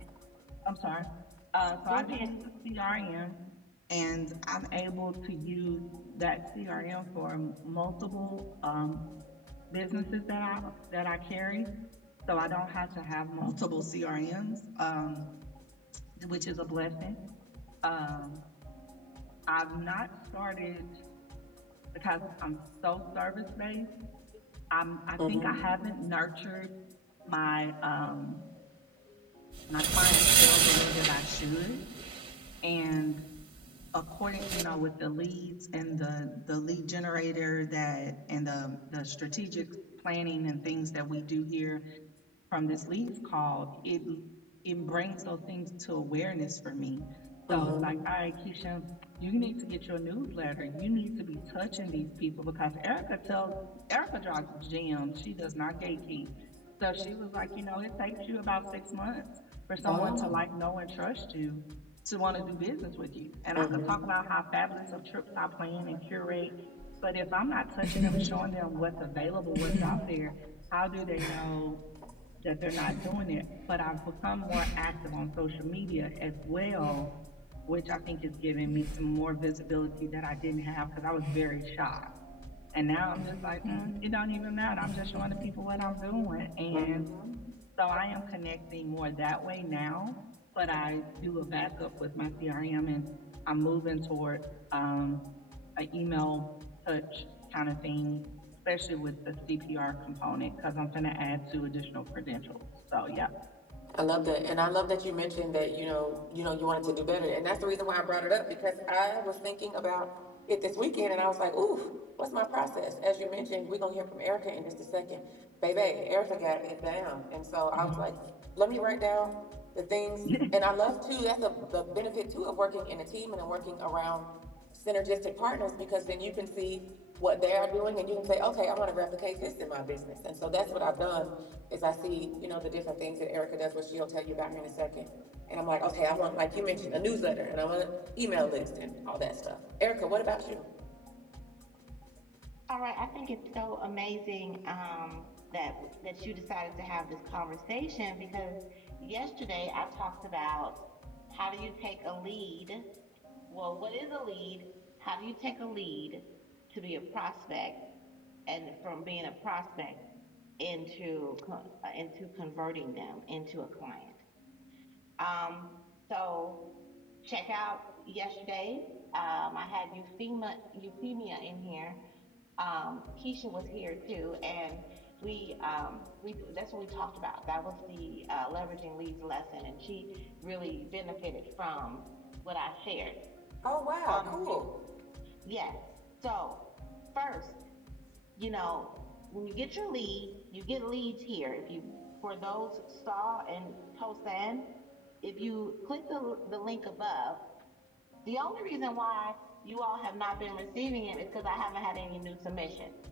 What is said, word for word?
I'm sorry. Uh, so I did C R M, and I'm able to use that C R M for multiple um, businesses that I that I carry. So I don't have to have multiple C R Ms, um, which is a blessing. Um, I've not started because I'm so service-based. I'm, I mm-hmm. think I haven't nurtured my um, my clientele the way that I should. And according, you know, with the leads and the, the lead generator that and the, the strategic planning and things that we do here from this leads call, it it brings those things to awareness for me. So mm-hmm. like, all right, Keisha, you need to get your newsletter. You need to be touching these people, because Erica tells, Erica drops gems. She does not gatekeep. So she was like, you know, it takes you about six months for someone oh. to like know and trust you, to want to do business with you. And mm-hmm. I could talk about how fabulous of trips I plan and curate, but if I'm not touching them and showing them what's available, what's out there, how do they know that they're not doing it? But I've become more active on social media as well, which I think is giving me some more visibility that I didn't have, because I was very shy. And now I'm just like, mm, it don't even matter. I'm just showing the people what I'm doing. And so I am connecting more that way now, but I do a backup with my C R M, and I'm moving toward um, an email touch kind of thing, especially with the C P R component, because I'm going to add two additional credentials. So, yeah. I love that. And I love that you mentioned that, you know, you know, you wanted to do better. And that's the reason why I brought it up, because I was thinking about it this weekend, and I was like, ooh, what's my process? As you mentioned, we're going to hear from Erica in just a second. Baby, Erica got it down. And so I was like, let me write down the things. And I love, too, that's a, the benefit, too, of working in a team and working around synergistic partners, because then you can see what they are doing, and you can say, okay, I want to replicate this in my business. And so that's what I've done, is I see, you know, the different things that Erica does, which she'll tell you about here in a second. And I'm like, okay, I want, like you mentioned, a newsletter, and I want an email list and all that stuff. Erica, what about you? All right, I think it's so amazing um, that that you decided to have this conversation, because yesterday I talked about how do you take a lead. Well, what is a lead? How do you take a lead to be a prospect, and from being a prospect into uh, into converting them into a client? Um, so check out yesterday. Um, I had Euphemia, Euphemia in here. Um, Keisha was here too, and we um, we that's what we talked about. That was the uh, leveraging leads lesson, and she really benefited from what I shared. Oh wow, um, cool. Yes. So first, you know, when you get your lead, you get leads here. If you, for those Saw and Tosan, if you click the, the link above, the only reason why you all have not been receiving it is because I haven't had any new submissions.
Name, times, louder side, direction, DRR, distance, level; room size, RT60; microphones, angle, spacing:
voice 1, 0.6-1.1 1.5-3.3 3.9-5.8 6.1-9.0 9.7-11.7 12.3-15.3 16.2-17.2 17.8-18.4 19.5-20.8 21.9-23.9 24.7-26.7 27.3-28.4 29.7-31.8 32.6-33.2 33.9-39.7 40.0-42.0 42.5-44.2 44.6-47.0 47.5-48.8 49.2-53.6 53.9-56.3 56.8-59.2 59.7-61.6 62.1-66.5 67.0-70.3 70.7-71.8 72.4-77.1 77.7-82.1 82.7-87.1 87.8-90.1 90.5-93.0 93.5-94.4 94.7-95.2 95.8-96.4 96.8-97.2 97.5-98.2 98.6-102.6 102.9-103.3 117.7-117.9 120.2-120.5, left 1 dB, 70° left, 0 dB, 1.7 m, -34 dB
voice 2, 1.9-2.3 2.9-3.0 142.7-150.8 151.3-152.9 153.5-154.6 155.0-156.3 156.7-157.8 158.5-160.0 160.6-164.1 165.2-165.7 166.1-166.6 167.2-172.0 172.6-182.1 182.4-183.2 184.1-184.5 185.4-185.9 186.2-186.6 187.1-187.5 188.4-188.9 189.3-194.6 195.2-197.4 198.3-202.9, right 1 dB, 5° right, 1 dB, 1.9 m, -39 dB
voice 3, 25.2-25.5 47.5-47.9 59.9-60.3 63.6-64.0 86.7-86.9 87.2-87.3 104.0-110.0 110.5-111.8 112.2-114.6 114.9-115.0 115.6-118.1 118.6-119.3 119.8-120.2 120.5-124.2 124.9-126.8 127.2-130.0 130.2-131.3 131.8-134.9 135.5-137.9 138.2-139.5 139.8-140.6 183.6-184.6, equal, 15° left, 1 dB, 2.6 m, -32 dB
sound 1, 29.7-32.3 34.0-34.1 34.2-34.6, right 8 dB, 25° right, 1.0 m, -26 dB
sound 2, 66.8-86.5, left 2 dB, 50° left, 4.5 m, -40 dB
29.5 x 23.0 x 7.4 m, 1.1 s
head